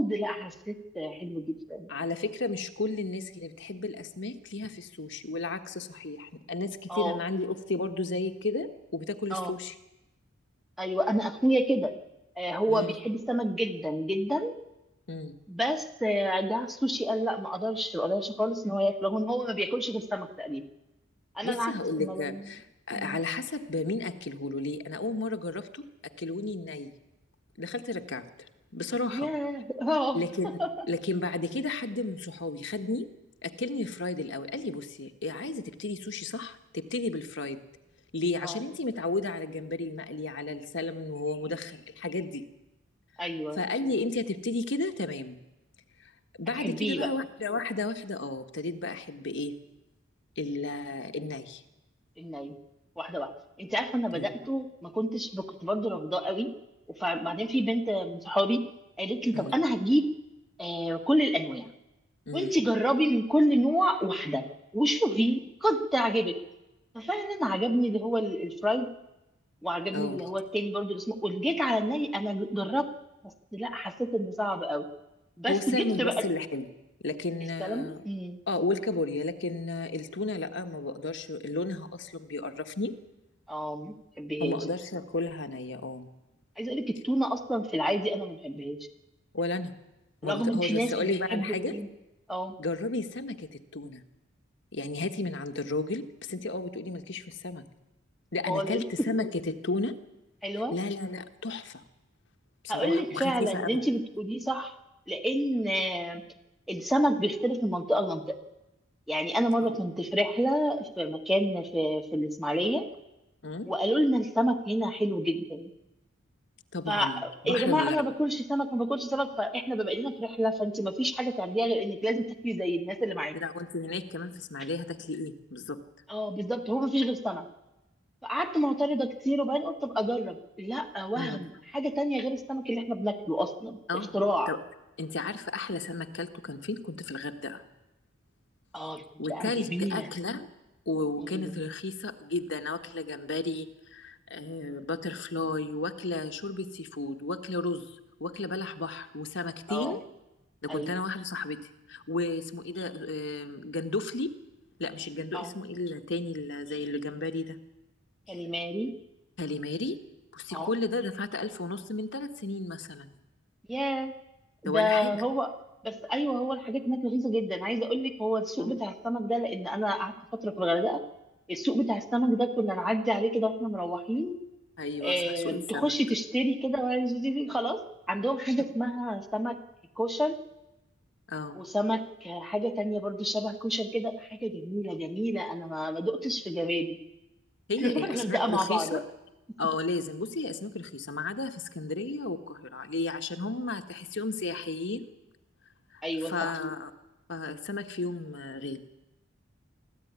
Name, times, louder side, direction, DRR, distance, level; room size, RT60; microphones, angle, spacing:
voice 1, 0.0-1.9 6.9-7.2 9.3-9.5 10.8-11.9 12.4-14.5 15.5-20.6 21.3-22.4 22.9-23.2 29.1-30.2 30.6-30.9 38.4-38.6 43.2-43.6 46.6-47.1 52.2-52.5 53.0-53.3 53.6-56.5 56.9-58.6 59.0-60.1 60.6-61.7 62.3-64.4 64.7-66.4 66.9-68.9 69.6-72.9 73.2-74.9 75.4-76.2 77.6-78.4 83.5-84.6 86.6-88.8 90.2-91.9 92.3-92.5 98.5-98.8 100.4-100.8 102.7-104.7 105.1-106.2 106.7-108.4 109.1-112.9 113.7-115.7 116.9-123.4 126.1-127.4 128.2-134.5 138.7-139.0 139.3-140.1 141.3-141.6 149.7-150.0 150.7-150.9 155.3-155.5 158.3-158.9 160.5-160.7 163.7-164.1 164.6-165.5 165.8-171.0 171.5-174.4 175.0-179.6 180.0-180.4 181.5-187.0 187.8-189.0 196.0-196.5, equal, ahead, 6 dB, 1.4 m, -29 dB
voice 2, 1.9-9.7 12.7-13.0 15.1-15.4 21.4-25.8 26.2-26.9 27.6-28.2 28.7-29.3 30.1-30.5 30.9-33.1 33.4-37.6 38.1-42.4 43.5-45.4 46.0-46.1 46.4-49.5 50.4-51.6 54.1-54.2 59.3-59.5 62.3-62.5 69.9-70.2 75.5-76.6 77.0-78.0 78.5-82.9 84.4-86.1 89.3-89.7 90.2-91.7 92.6-94.0 94.7-97.6 98.3-99.9 100.7-101.8 102.6-103.7 109.6-109.7 113.4-113.7 116.7-118.0 123.4-125.8 131.1-131.4 133.9-134.2 134.5-134.6 135.0-137.6 139.2-140.5 140.9-147.9 148.2-150.0 150.6-154.3 154.8-157.6 159.4-160.0 160.3-163.1 164.6-165.1 168.6-168.7 174.8-175.9 181.3-181.6 187.7-189.0 189.6-195.1 196.2-196.9 197.3-198.8, left 3 dB, 60° left, 7 dB, 1.4 m, -33 dB
24.0 x 14.5 x 9.5 m, 0.96 s
head